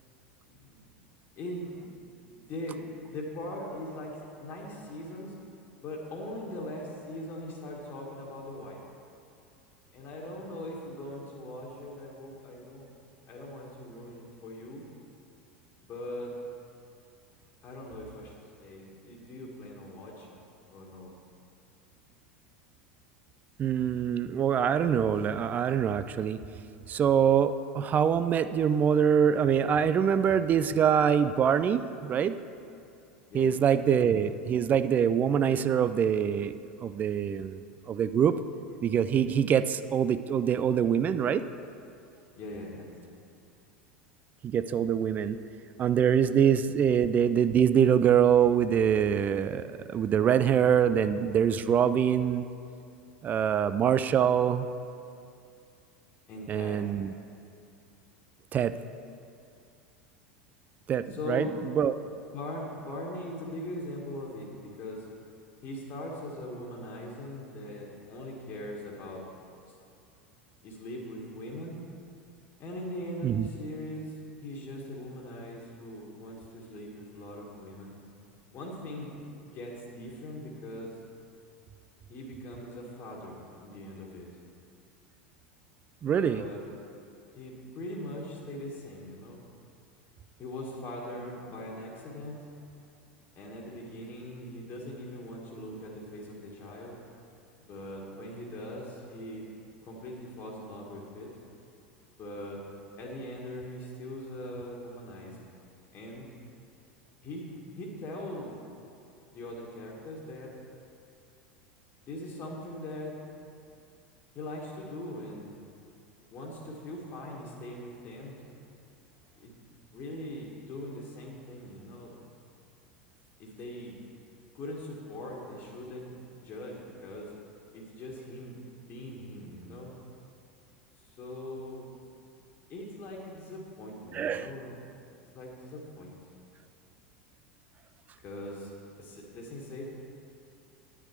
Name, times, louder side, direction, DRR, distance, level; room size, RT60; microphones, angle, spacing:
voice 1, 0.5-0.9 1.4-2.0 2.3-5.4 5.8-8.8 9.9-12.9 13.3-14.8 15.8-16.4 17.6-20.4 20.7-21.1 33.3-34.2 42.4-43.1 56.3-56.9 61.1-61.5 62.0-65.1 65.6-69.2 69.7-69.8 70.6-71.8 72.6-77.9 78.5-79.2 79.5-80.9 82.1-84.3 86.0-86.6 87.3-89.4 90.4-92.4 93.3-97.0 97.7-99.4 99.8-101.3 102.2-102.6 103.0-105.5 105.9-106.3 107.2-108.6 109.3-110.5 112.0-113.1 114.3-115.6 116.3-118.4 119.4-119.5 119.9-122.2 123.4-124.0 124.5-127.3 127.7-128.6 128.8-129.9 131.2-132.0 132.7-134.8 135.1-136.1 138.2-138.7 139.0-139.8, left 1 dB, 35° left, -2 dB, 1.7 m, -41 dB
voice 2, 23.6-26.4 26.9-32.4 33.3-36.5 36.8-37.6 37.9-38.3 38.8-41.4 44.4-45.4 45.8-52.5 53.2-54.7 56.5-57.1 58.5-58.7 60.9-61.5 61.8-61.9 73.2-73.5 86.0-86.4 134.1-134.5, right 8 dB, 25° right, 12 dB, 0.4 m, -24 dB
9.9 x 9.9 x 4.6 m, 2.5 s
figure-of-eight pair, 80°, 6 cm